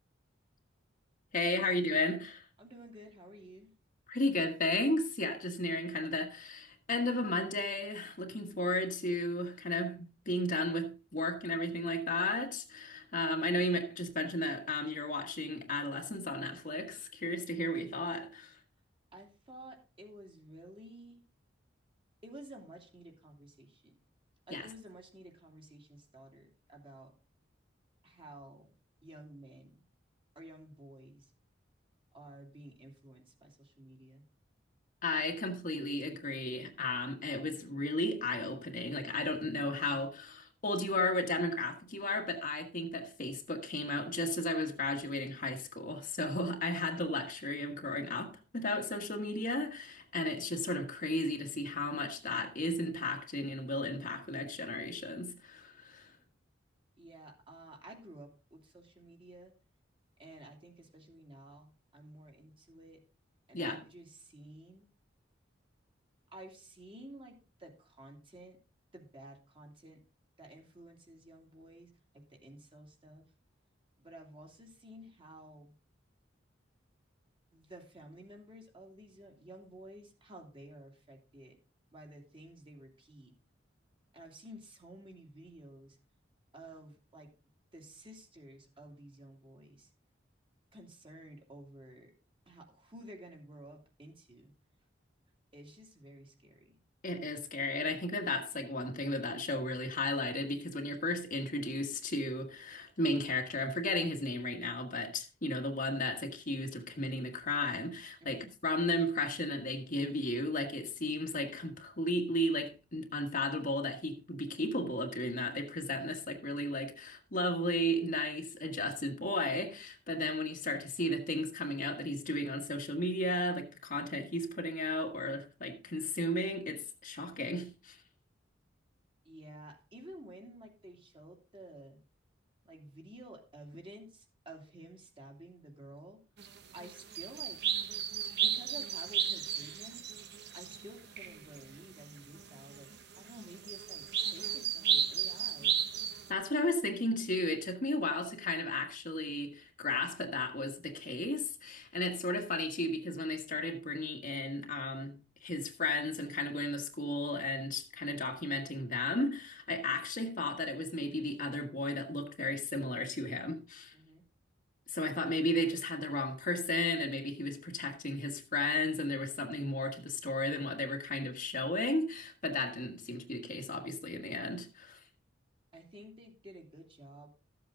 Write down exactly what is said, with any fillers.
Hey, how are you doing? I'm doing good. How are you? Pretty good, thanks. Yeah, just nearing kind of the end of a Monday. Looking forward to kind of being done with work and everything like that. Um, I know you men- just mentioned that um, you're watching Adolescence on Netflix. Curious to hear what you thought. I thought it was really, it was a much needed conversation. Like it Yes. was a much needed conversation starter about how young men or young boys are being influenced by social media. I completely agree. Um, it was really eye-opening. Like, I don't know how old you are, what demographic you are, but I think that Facebook came out just as I was graduating high school. So I had the luxury of growing up without social media. And it's just sort of crazy to see how much that is impacting and will impact the next generations. Yeah, uh, I grew up with social media, and I think especially now I'm more into it, and Yeah. I've just seen I've seen like the content, the bad content that influences young boys, like the incel stuff. But I've also seen how the family members of these yo- young boys, how they are affected by the things they repeat. And I've seen so many videos of like the sisters of these young boys concerned over how, who they're gonna grow up into. It's just very scary. It is scary. And I think that that's like one thing that that show really highlighted because when you're first introduced to the main character, I'm forgetting his name right now, but you know, the one that's accused of committing the crime, like Mm-hmm. from the impression that they give you, like it seems like completely like unfathomable that he would be capable of doing that. They present this like really like lovely, nice, adjusted boy. But then when you start to see the things coming out that he's doing on social media, like the content he's putting out or like consuming, it's shocking. Yeah, even when like they showed the like video evidence of him stabbing the girl, I still like because of how they portrayed him, I still couldn't believe that he did that. I was like, I don't know, maybe it's like fake or something, A I. That's what I was thinking too. It took me a while to kind of actually grasp that that was the case. And it's sort of funny too, because when they started bringing in um, his friends and kind of going to school and kind of documenting them, I actually thought that it was maybe the other boy that looked very similar to him. Mm-hmm. So I thought maybe they just had the wrong person and maybe he was protecting his friends and there was something more to the story than what they were kind of showing. But that didn't seem to be the case, obviously, in the end. I think they did a good job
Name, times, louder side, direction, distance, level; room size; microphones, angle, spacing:
voice 1, 1.3-2.4 4.1-18.6 24.5-24.7 35.0-56.1 63.5-63.8 97.0-128.0 146.3-163.9 164.9-175.0, left 2 dB, 45° left, 1.5 m, -34 dB
voice 2, 2.6-3.7 19.1-21.2 22.2-24.0 24.5-27.1 28.0-28.7 29.0-29.8 30.3-31.3 32.1-34.2 57.0-59.5 60.2-63.0 63.5-64.9 66.3-68.6 68.9-70.0 70.4-73.3 74.0-75.7 77.5-81.6 81.9-83.3 84.1-86.0 86.5-87.3 87.7-89.9 90.7-92.1 92.5-94.5 95.5-96.8 108.2-108.5 129.2-132.0 132.6-136.2 136.7-137.6 138.4-140.0 140.5-142.9 143.2-145.7 163.9-164.2 175.7-177.3, right 1 dB, 30° right, 2.6 m, -52 dB
sound 1, 136.4-142.1 142.4-146.3, right 9 dB, 60° right, 0.9 m, -34 dB
13.5 x 7.8 x 3.8 m
head